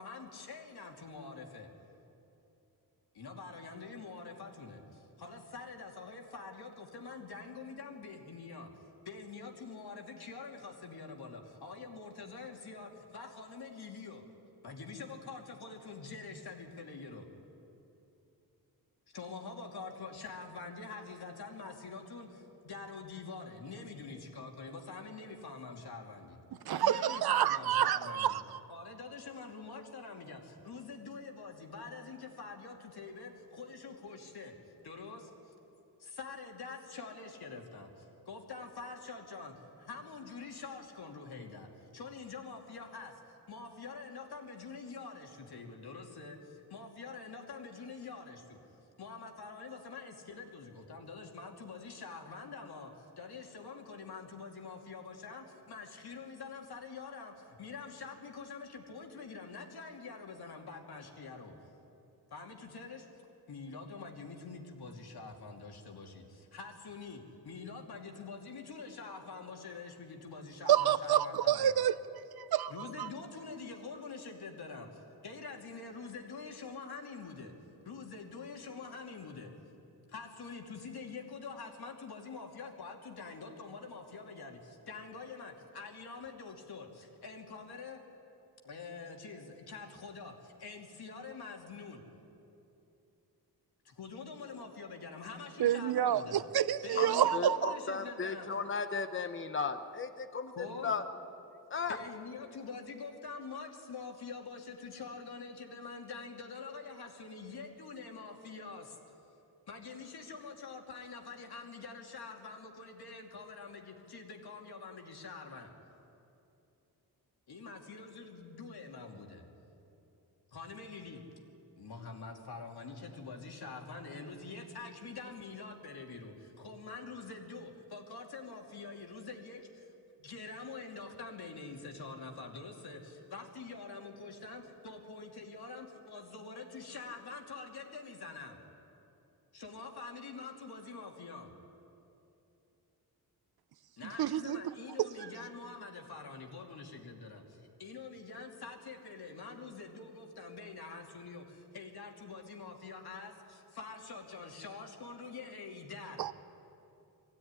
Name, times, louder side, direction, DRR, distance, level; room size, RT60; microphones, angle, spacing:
voice 1, 0.0-1.7 3.1-8.7 9.0-14.2 14.6-17.3 19.1-26.4 26.8-28.4 28.7-34.6 34.8-35.3 36.0-48.6 49.0-61.5 62.3-63.1 63.5-71.7 72.7-77.5 77.8-79.5 80.1-88.0 88.6-92.0 93.8-96.4 96.8-98.5 100.5-100.9 101.9-109.0 109.7-115.7 117.5-119.4 120.5-121.2 121.8-129.9 130.2-138.6 139.5-141.5 144.0-156.3, left 4 dB, 75° left, 1 dB, 2.7 m, -46 dB
voice 2, 26.7-28.6 70.7-72.0 72.4-72.7 73.0-73.1 95.6-97.8 144.2-144.6 145.0-145.3 156.2-156.3, right 10 dB, 70° right, 15 dB, 0.7 m, -28 dB
voice 3, 97.0-101.0 101.7-102.0, left 5 dB, 30° left, 9 dB, 0.9 m, -36 dB
23.0 x 16.0 x 9.7 m, 2.8 s
wide cardioid pair, 125°, 39 cm